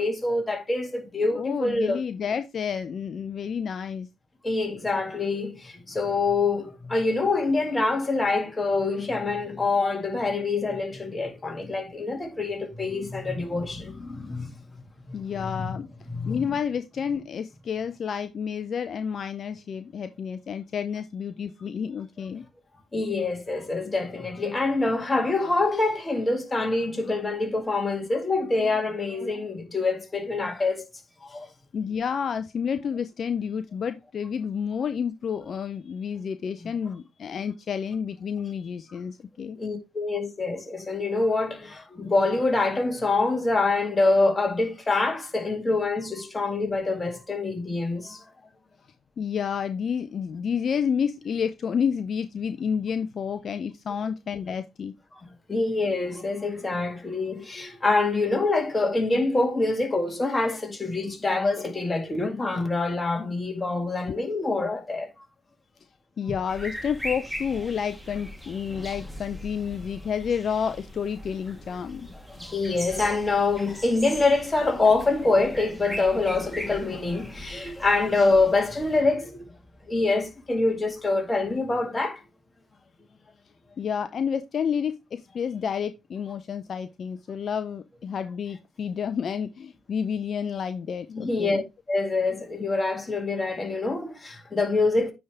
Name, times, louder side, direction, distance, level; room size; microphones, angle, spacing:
voice 1, 0.0-2.0 4.4-14.5 15.4-15.7 16.1-16.4 22.9-30.9 31.3-31.5 39.6-48.3 55.1-55.2 55.5-65.1 72.0-79.4 79.9-82.2 91.2-91.6 91.9-95.1, left 3 dB, 25° left, 2.0 m, -25 dB
voice 2, 1.3-4.1 15.1-15.9 16.3-22.4 31.7-39.6 49.2-54.9 64.1-64.2 66.2-72.1 83.8-91.6, left 7 dB, 55° left, 0.5 m, -30 dB
sound 1, 66.5-79.0, equal, ahead, 1.6 m, -40 dB
9.3 x 3.4 x 3.5 m
supercardioid pair, 55°, 0 cm